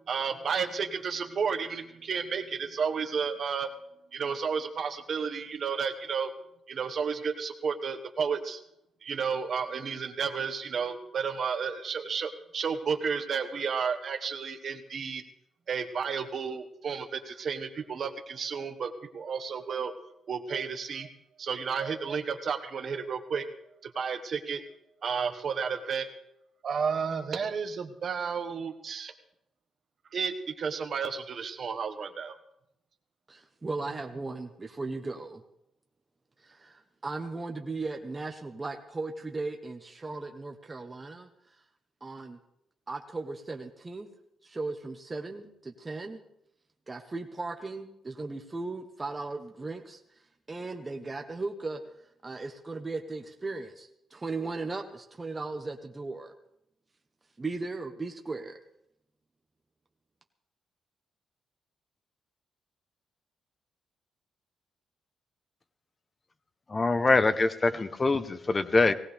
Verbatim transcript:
uh, buy a ticket to support, even if you can't make it. It's always a, uh, you know, it's always a possibility, you know, that, you know, you know, it's always good to support the, the poets, you know, uh, in these endeavors, you know, let them uh, show, show, show bookers that we are actually indeed a viable form of entertainment. People love to consume, but people also will, will pay to see. So, you know, I hit the link up top if you want to hit it real quick to buy a ticket uh, for that event. Uh, that is about it, because somebody else will do the Stonehouse rundown. Well, I have one before you go. I'm going to be at National Black Poetry Day in Charlotte, North Carolina on October seventeenth. Show is from seven to ten. Got free parking. There's going to be food, five dollar drinks, and they got the hookah. Uh, it's going to be at the Experience. twenty-one and up, it's twenty dollars at the door. Be there or be square. All right, I guess that concludes it for the day.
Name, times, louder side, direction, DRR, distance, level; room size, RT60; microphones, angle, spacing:
voice 1, 0.1-3.7 4.1-6.3 6.7-8.6 9.0-15.2 15.7-19.9 20.3-21.1 21.4-23.5 23.8-24.6 25.0-26.1 26.6-29.1 30.1-32.4, right 6 dB, 45° right, 6 dB, 1.4 m, -32 dB
voice 2, 33.3-35.4 36.4-41.3 42.0-42.4 42.9-44.1 44.4-46.2 46.9-50.0 50.5-51.8 52.2-56.3 57.4-58.6, right 3 dB, 20° right, 4 dB, 1.0 m, -37 dB
voice 3, 66.7-68.9, left 3 dB, 25° left, 12 dB, 0.8 m, -24 dB
19.0 x 18.0 x 3.4 m, 0.77 s
cardioid pair, 140°, 0 cm